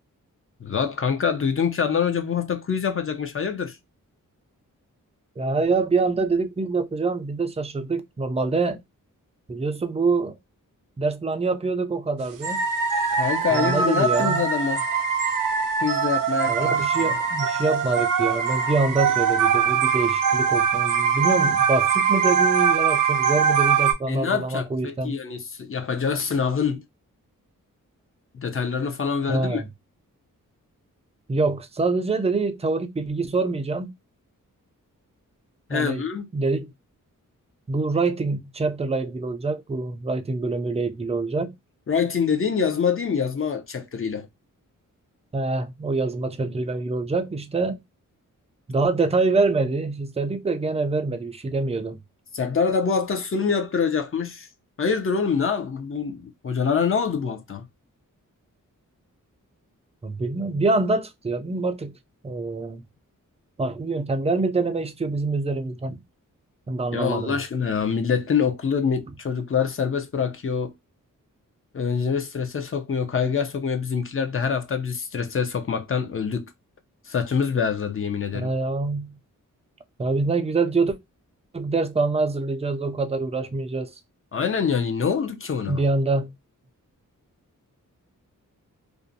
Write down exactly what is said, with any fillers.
Lan kanka duydum ki Adnan Hoca bu hafta quiz yapacakmış. Hayırdır? Ya, ya bir anda dedik biz yapacağım. Biz de şaşırdık. Normalde biliyorsun bu ders planı yapıyorduk o kadardı. Kanka Bir anda hayırdır ne dedi yaptınız ya. adama? Quiz de yapmaya Ya bir şey, kalktı. bir şey yapmadık ya. Ben bir anda söyledi dedi. Bir değişiklik olsun. Bilmiyorum basit mi dedi ya da çok zor mu dedi ders planı E ne hazırlamak o yapacak peki yüzden. yani s- yapacağı sınavın detaylarını falan verdi mi? Ha. Yok sadece dedi teorik bilgi sormayacağım. He, Yani hı? dedi bu writing chapter'la ilgili olacak. Bu writing bölümüyle ilgili olacak. Writing dediğin yazma değil mi? Yazma chapter'ıyla. He, o yazma chapter'ıyla ilgili olacak. İşte daha detay vermedi. İstedik de gene vermedi. Bir şey demiyordum. Serdar da bu hafta sunum yaptıracakmış. Hayırdır oğlum ne? Bu hocalara ne oldu bu hafta? Bilmiyorum. Bir anda çıktı ya. Bilmiyorum artık. Ee, farklı yöntemler mi deneme istiyor bizim üzerimizden? Ben de Ya Allah anlayamadım. aşkına ya milletin okulu mi- çocukları serbest bırakıyor. Öğrencileri strese sokmuyor, kaygıya sokmuyor. Bizimkiler de her hafta bizi strese sokmaktan öldük. Saçımız beyazladı yemin Ha ederim. ya. Ya biz ne güzel diyorduk. Ders planı hazırlayacağız. O kadar uğraşmayacağız. Aynen yani ne oldu ki Bir ona? anda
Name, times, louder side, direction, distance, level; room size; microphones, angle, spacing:
voice 1, 0.6-3.8 13.2-14.8 15.8-16.7 17.0-17.2 24.1-26.8 28.3-29.6 35.7-36.3 41.9-44.3 52.3-54.5 54.8-57.7 66.9-70.7 71.7-76.5 77.1-78.5 84.3-85.8, left 6 dB, 40° left, 0.5 m, -25 dB
voice 2, 5.4-8.8 9.5-10.4 11.0-12.6 13.5-14.4 16.5-25.1 29.3-29.7 31.3-33.9 35.7-36.0 36.3-36.7 37.7-41.5 45.3-47.8 48.7-52.0 60.0-61.9 62.2-62.8 63.6-66.0 66.7-67.3 78.3-79.2 80.0-81.0 81.5-83.9 85.7-86.3, right 3 dB, 20° right, 0.4 m, -25 dB
sound 1, 12.4-23.9, right 7 dB, 75° right, 0.6 m, -22 dB
2.5 x 2.1 x 2.6 m
wide cardioid pair, 95°, 33 cm